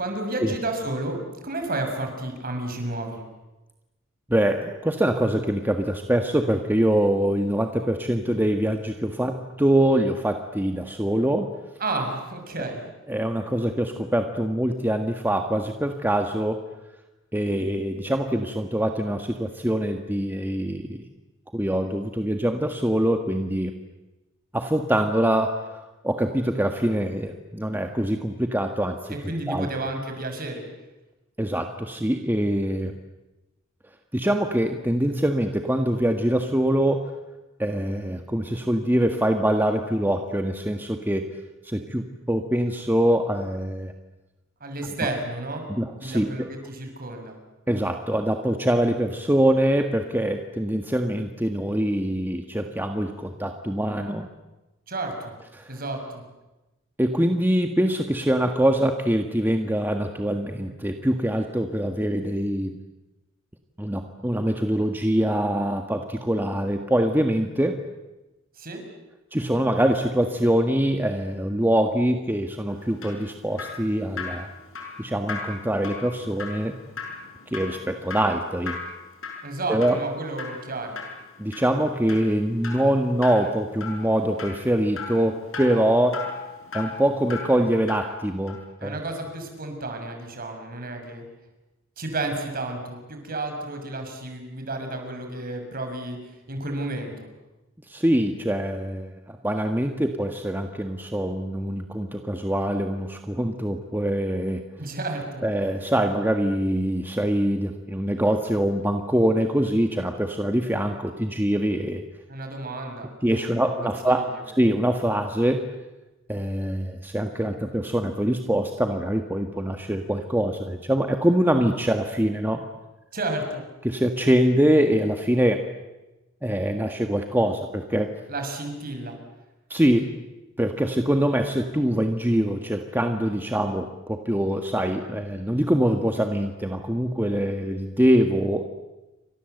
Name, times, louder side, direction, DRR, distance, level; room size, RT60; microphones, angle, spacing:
voice 1, 0.0-3.2 11.8-12.8 29.1-30.7 44.6-45.7 46.0-47.3 54.9-55.3 55.7-56.2 68.6-68.8 79.4-81.0 88.8-91.3 92.0-96.2 96.5-97.3 104.8-105.4 112.3-114.2 123.1-123.6 128.3-129.2, right 2 dB, 50° right, 5 dB, 6.5 m, -31 dB
voice 2, 4.3-11.5 13.1-16.6 17.3-21.0 21.5-23.7 24.5-29.1 29.5-29.7 31.4-32.9 34.1-37.0 37.6-41.3 41.6-43.9 45.0-45.1 45.7-46.5 47.7-54.3 55.5-55.7 57.0-62.8 63.8-67.8 69.3-74.5 75.0-76.7 77.5-78.8 79.7-80.0 81.4-86.2 86.7-89.0 97.9-104.6 105.4-112.0 113.2-115.7 116.3-122.6 123.8-125.6 126.4-128.1 129.7-130.1 130.6-138.7, right 1 dB, 10° right, 5 dB, 1.6 m, -24 dB
Drip, 72.7-88.2 88.5-88.6, left 4 dB, 85° left, 7.1 m, -37 dB
29.5 x 25.5 x 8.0 m, 1.0 s
head